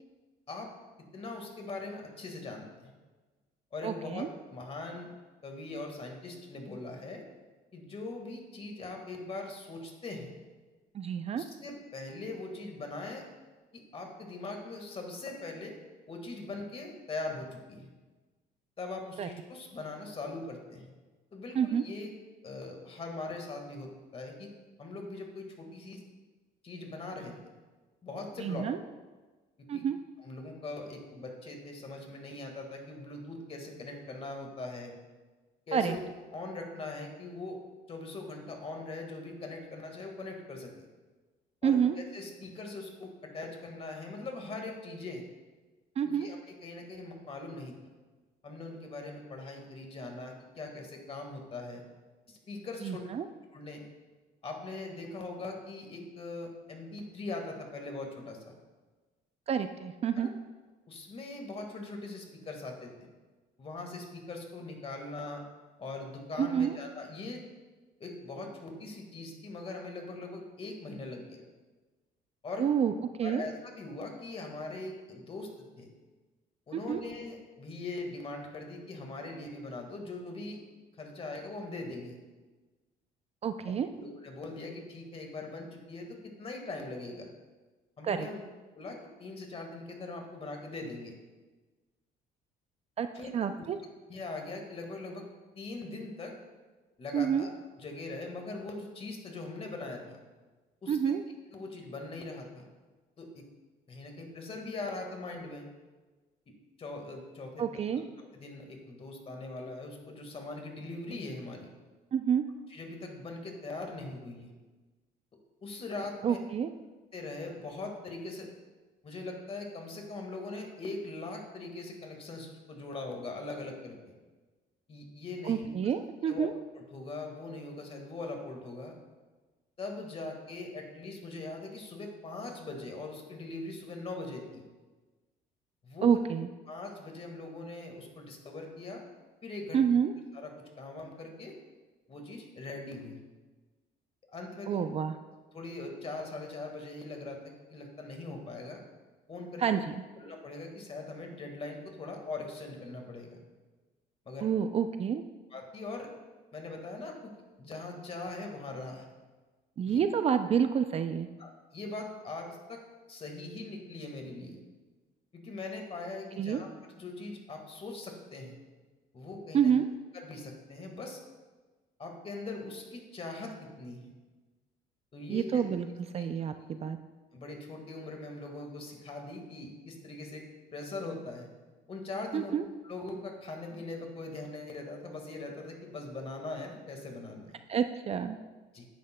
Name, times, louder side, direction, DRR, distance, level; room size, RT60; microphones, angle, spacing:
voice 1, 1.1-2.9 3.7-5.1 5.4-7.2 7.7-10.3 11.3-13.2 13.7-15.7 16.1-17.9 18.8-20.9 21.3-22.1 22.4-24.5 24.8-26.0 26.6-27.5 28.0-28.6 29.7-29.8 30.2-35.0 35.7-36.0 36.3-37.6 37.9-40.9 41.6-45.2 46.0-47.7 48.4-51.8 52.3-53.0 53.5-53.8 54.4-58.5 60.1-60.3 60.9-63.1 63.6-65.4 65.8-67.4 68.0-71.4 72.4-72.7 73.2-75.5 75.8-75.9 76.7-80.6 81.0-82.2 83.9-87.3 88.0-88.4 88.7-91.1 93.1-93.5 94.1-95.2 95.5-96.3 97.0-97.5 97.8-100.2 100.8-101.1 101.5-102.6 103.2-103.4 103.9-105.6 106.8-111.7 112.7-114.5 115.6-116.4 117.1-118.5 119.0-124.1 124.9-125.7 126.3-126.5 126.7-128.9 129.8-134.6 135.8-136.2 136.7-139.0 139.4-139.8 140.3-141.5 142.1-143.2 144.3-144.8 145.5-148.8 149.3-149.8 150.1-153.4 154.2-154.5 155.5-156.1 156.5-157.3 157.6-159.1 159.8-160.0 161.4-162.8 163.1-164.6 165.3-166.7 166.9-168.6 169.1-169.7 170.1-171.2 172.0-174.1 175.1-175.6 176.2-176.3 176.7-176.8 177.3-180.4 180.7-181.5 181.9-182.5 182.8-187.5 188.7-188.9, left 2 dB, 35° left, 3 dB, 1.6 m, -41 dB
voice 2, 3.8-4.3 10.9-11.4 19.2-19.3 21.6-21.8 28.4-28.8 29.7-30.0 35.7-35.9 41.6-42.0 46.0-46.3 52.8-53.3 59.5-60.3 66.4-66.7 72.6-73.4 76.9-77.0 83.4-83.9 88.0-88.3 93.0-93.1 93.3-93.8 97.1-97.5 100.9-101.2 107.6-108.0 112.1-112.4 116.2-116.7 125.4-126.5 136.0-136.5 139.7-140.1 144.7-145.1 149.6-149.9 154.4-155.2 159.8-161.3 166.4-166.6 169.5-169.9 175.3-175.9 176.1-177.0 182.3-182.6 187.7-188.4, right 8 dB, 40° right, 9 dB, 0.4 m, -28 dB
10.5 x 8.5 x 2.2 m, 1.3 s
cardioid pair, 110°, 17 cm